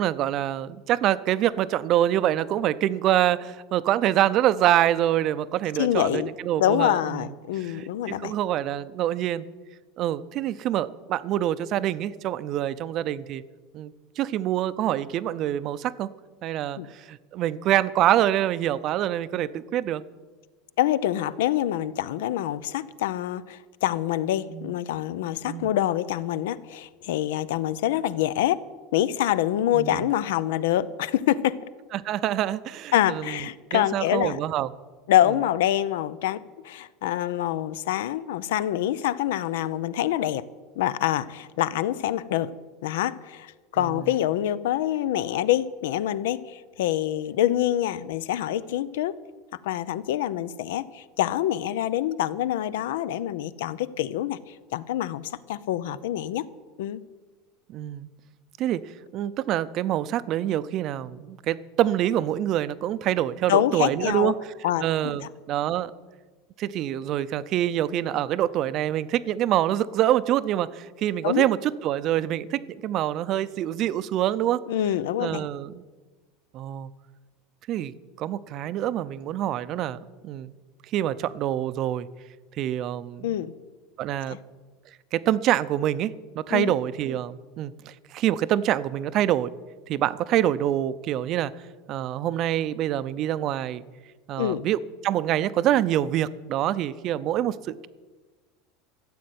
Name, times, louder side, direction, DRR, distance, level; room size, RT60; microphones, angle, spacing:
voice 1, 0.0-9.5 10.0-13.4 13.7-16.1 16.4-20.0 24.5-24.7 25.4-25.7 29.7-30.1 31.9-33.4 33.7-34.7 43.8-44.1 57.7-58.1 58.6-64.3 64.8-65.9 66.6-74.6 75.2-75.8 76.5-76.9 77.7-77.9 78.2-80.0 80.2-80.5 80.9-82.1 82.6-83.3 84.0-84.4 85.1-89.5 89.9-91.5 91.9-93.8 94.3-97.9, right 12 dB, 35° right, 15 dB, 0.5 m, -26 dB
voice 2, 5.7-6.3 6.6-8.3 16.8-16.9 20.8-28.6 28.9-31.6 32.9-34.4 35.1-40.4 40.8-42.5 42.8-49.2 49.6-54.4 54.7-56.5 56.8-57.0 63.5-64.3 64.6-65.1 71.2-71.4 74.7-75.4 83.2-83.5 86.5-86.7 94.4-94.7, left 12 dB, 85° left, 18 dB, 0.6 m, -26 dB
14.0 x 7.7 x 9.4 m, 1.3 s
supercardioid pair, 160°, 0 cm